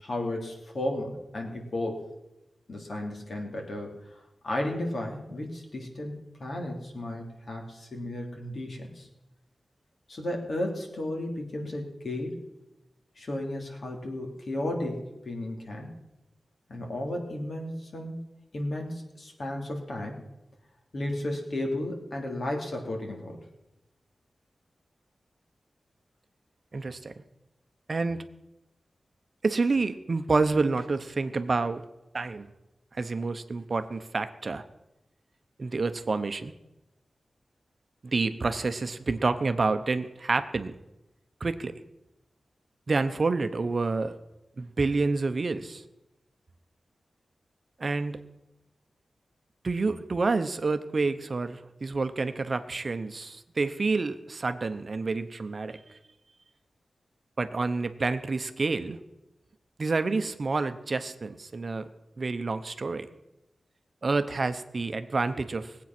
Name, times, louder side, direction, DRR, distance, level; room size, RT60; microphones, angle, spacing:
voice 1, 0.0-2.1 2.7-9.1 10.1-12.4 13.2-15.9 16.7-18.1 18.5-20.2 20.9-23.4, left 1 dB, 55° left, 2 dB, 2.8 m, -34 dB
voice 2, 26.7-27.2 27.9-28.2 29.4-31.8 32.1-32.5 32.9-34.6 35.6-36.5 38.0-40.7 41.4-41.7 42.9-44.2 44.6-45.8 47.8-48.2 49.6-56.0 57.4-59.0 59.8-61.9 62.2-63.1 64.0-65.8, right 3 dB, 45° right, 10 dB, 0.8 m, -28 dB
19.5 x 8.4 x 6.0 m, 0.93 s
wide cardioid pair, 125°, 0 cm